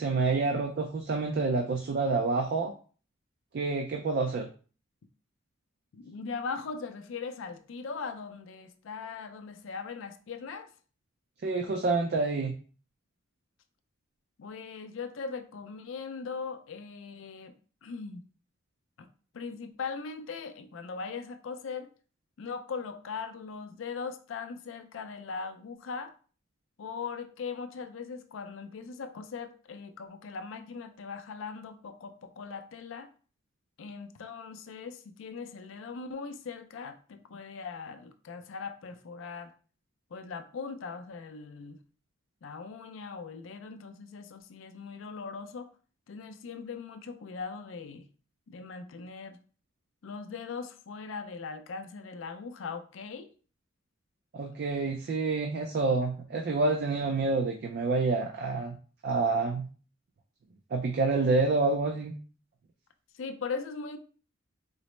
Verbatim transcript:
se me haya roto justamente de la costura de abajo, ¿qué, qué puedo hacer? ¿De abajo te refieres al tiro, a donde está, donde se abren las piernas? Sí, justamente ahí. Pues yo te recomiendo eh, principalmente cuando vayas a coser, no colocar los dedos tan cerca de la aguja, porque muchas veces cuando empiezas a coser, eh, como que la máquina te va jalando poco a poco la tela. Entonces, si tienes el dedo muy cerca, te puede alcanzar a perforar pues la punta, o sea, el- la uña o el dedo. Entonces, eso sí es muy doloroso. Tener siempre mucho cuidado de, de mantener los dedos fuera del alcance de la aguja, ¿ok? Ok, sí, eso, eso igual he tenido miedo de que me vaya a, a, a picar el dedo o algo así. Sí, por eso es muy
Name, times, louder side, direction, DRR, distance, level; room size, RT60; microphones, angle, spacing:
voice 1, 0.0-2.7 3.5-4.5 11.4-12.5 54.3-58.8 59.0-59.7 60.7-62.1, right 3 dB, 50° right, 3 dB, 0.3 m, -28 dB
voice 2, 5.9-10.7 14.4-17.5 17.8-18.2 19.0-19.1 19.3-21.9 22.4-26.1 26.8-33.1 33.8-39.5 40.1-41.8 42.4-45.7 46.1-48.1 48.5-49.4 50.0-53.3 63.1-64.0, left 5 dB, 65° left, 9 dB, 0.4 m, -40 dB
3.9 x 2.0 x 3.1 m, 0.40 s
head